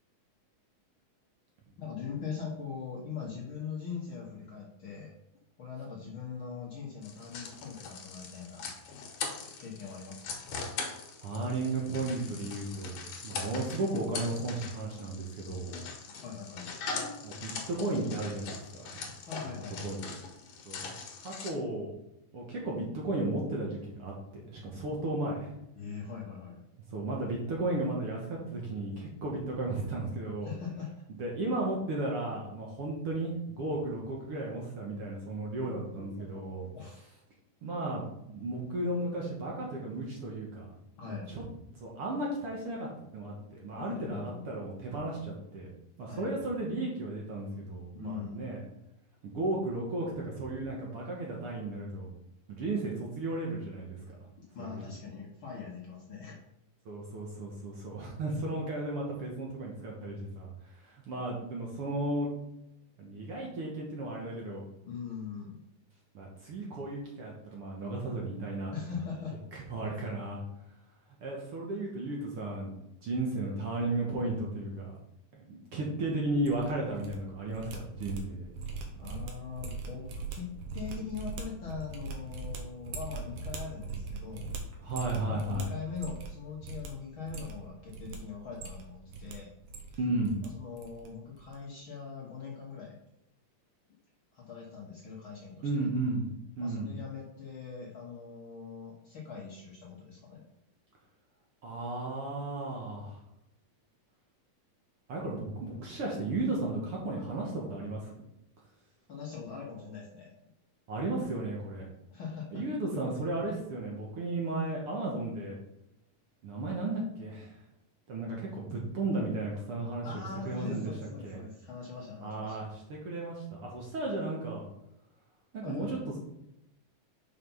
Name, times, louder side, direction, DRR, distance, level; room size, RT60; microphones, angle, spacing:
voice 1, 1.8-5.1 5.6-8.6 9.6-10.3 15.6-16.7 19.2-19.8 20.4-20.5 25.7-26.6 29.2-29.3 30.4-30.9 35.6-37.0 41.0-41.4 43.7-44.5 46.0-46.3 47.9-48.5 54.4-56.4 64.8-65.6 68.7-69.4 79.0-84.5 85.3-89.5 89.9-90.0 90.4-93.0 94.3-95.9 96.6-100.4 109.1-110.3 112.1-112.6 120.0-122.7 125.6-126.0, left 6 dB, 55° left, -3 dB, 1.6 m, -42 dB
sound 1, 7.0-21.5, left 5 dB, 75° left, 2.5 m, -41 dB
voice 2, 11.2-15.8 17.2-19.1 19.8-20.0 20.7-20.9 21.2-21.9 22.3-25.5 26.9-30.5 31.2-36.7 37.6-40.7 41.1-41.4 41.8-45.7 46.0-48.6 49.2-52.1 52.5-54.2 54.6-54.7 56.9-60.5 60.8-62.3 63.0-64.7 66.1-68.7 69.7-70.4 71.2-72.7 73.0-74.9 75.3-78.5 84.8-85.7 90.0-90.4 95.6-96.2 96.6-96.9 101.6-103.2 105.1-108.0 110.9-111.9 112.5-115.6 116.4-117.5 118.1-120.9 121.2-121.4 122.2-124.6 125.5-126.0, right 2 dB, 55° right, -2 dB, 1.8 m, -34 dB
sound 2, 76.3-77.2 77.4-86.4 86.6-86.9 87.2-88.2 88.5-89.3 89.6-90.5 90.7-91.1 91.3-91.5, right 4 dB, 75° right, 2.5 m, -41 dB
5.8 x 4.9 x 5.6 m, 0.85 s
omnidirectional pair, 3.6 m